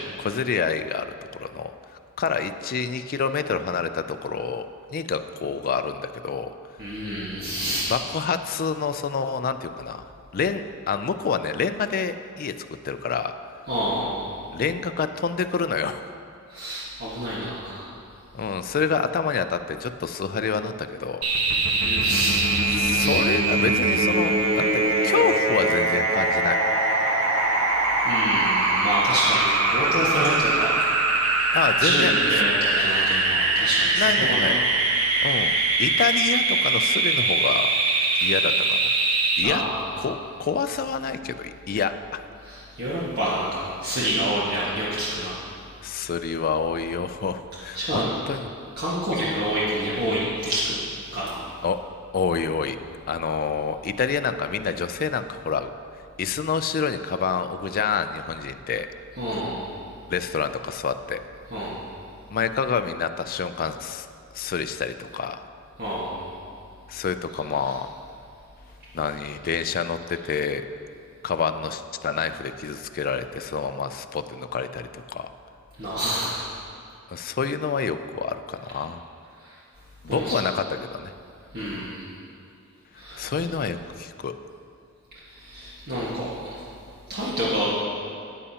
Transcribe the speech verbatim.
小競り合いがあるところのからいち、にキロメートル離れたところに学校があるんだけど、うん、爆発のそのなんていうかな、レンあ向こうはねレンガで家作ってるから、あレンガが飛んでくるのよ。危ないな。うん、それが頭に当たってちょっと数針はなったけど、それが別にそのだって恐怖は全然感じない。うん、まあ確かに強盗されるとかああ全然ないないない。うん、イタリアとかのスリの方が嫌だったかな。いやこ怖さはないけど嫌。ヨーロッパなんかスリが多いね。よく聞くな。スリは多いよ。しかも観光客が多い国に多いって聞くかな。お多い多い。あのー、イタリアなんかみんな女性なんかほら椅子の後ろにカバン置くじゃん日本人って、うん、レストランとか座って、うん、前かがみになった瞬間スリしたりとか、うん、それとかまあ何電車乗っててカバンの下ナイフで傷つけられてそのままスポッて抜かれたりとかなあ、そういうのはよくあるかな。僕はなかったけどね、うん、そういうのはよく聞く。なんかタイとか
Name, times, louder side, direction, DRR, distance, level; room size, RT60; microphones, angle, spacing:
voice 1, 0.2-1.7 2.2-6.5 7.9-10.1 10.3-12.5 12.8-13.3 14.5-16.1 18.3-21.3 21.9-22.1 22.7-26.6 31.5-32.1 34.0-34.6 35.2-35.5 35.8-37.7 38.2-39.0 39.4-39.6 40.0-42.2 45.8-48.5 51.6-51.8 52.1-52.8 53.1-55.7 56.2-58.9 60.1-61.2 62.3-64.1 64.3-65.5 66.9-67.9 68.9-70.6 71.2-75.3 77.1-79.0 80.0-81.1 83.2-84.3, left 6 dB, 45° left, 11 dB, 0.4 m, -27 dB
voice 2, 6.8-7.9 13.7-14.2 16.5-17.9 21.8-22.6 23.0-23.2 28.0-30.8 31.3-31.5 31.8-34.6 39.4-40.1 42.4-45.4 47.7-48.1 48.8-50.8 51.1-51.4 59.2-59.7 61.5-61.8 65.8-66.2 75.8-76.4 79.4-79.5 80.1-80.4 81.5-82.0 83.0-83.5 85.3-86.6 87.1-87.7, equal, 50° right, -8 dB, 1.6 m, -27 dB
sound 1, 21.2-39.4, right 2 dB, 80° right, 1.2 m, -22 dB
14.0 x 9.9 x 2.9 m, 2.5 s
head